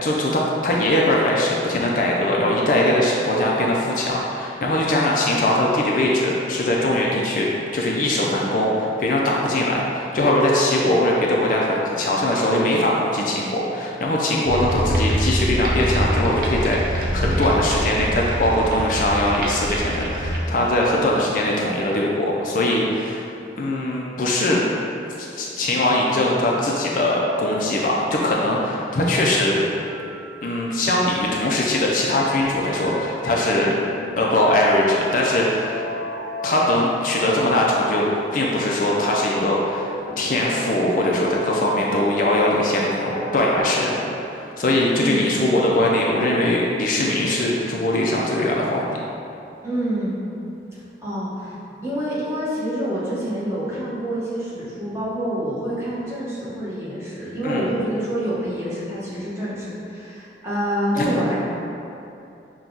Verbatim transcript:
就从他他爷爷辈儿开始不停的改革，然后一代一代的使国家变得富强，然后又加上秦朝它的地理位置是在中原地区，就是易守难攻，别人打不进来，就好比在齐国或者别的国家很强盛的时候就没法攻击秦国，然后秦国呢，等自己积蓄力量变强之后，就可以在很短的时间内，它包括统一商鞅、李斯这些人，他在很短的时间内统一了六国，所以嗯，不是秦王嬴政他自己的功绩吧，就可能他确实。嗯，相比于同时期的其他君主来说，他是 above average， 但是他能取得这么大成就，并不是说他是一个天赋，或者说在各方面都遥遥领先的断崖式人。所以这就引出我的观点，我认为李世民是中国历史上最伟大的皇帝。嗯，哦，因为因为其实我之前有看过一些史书，包括我会看正史或者野史，因为我会觉得说有的野史它其实是正史。呃，对我来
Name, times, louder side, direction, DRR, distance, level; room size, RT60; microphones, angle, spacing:
voice 1, 0.0-7.5 7.7-23.3 23.6-24.7 25.1-29.6 30.4-33.7 34.2-35.9 36.4-38.1 38.3-49.0 57.4-57.7 61.0-61.1, left 1 dB, 50° left, -3 dB, 0.4 m, -21 dB
sound 1, 14.5-21.0, equal, 55° right, 0.6 m, -25 dB
sound 2, 26.7-27.9 28.5-43.6, left 1 dB, 85° left, 0.8 m, -36 dB
voice 2, 49.6-50.2 50.7-61.4, equal, 15° right, -10 dB, 1.1 m, -27 dB
5.8 x 2.3 x 3.9 m, 2.7 s
head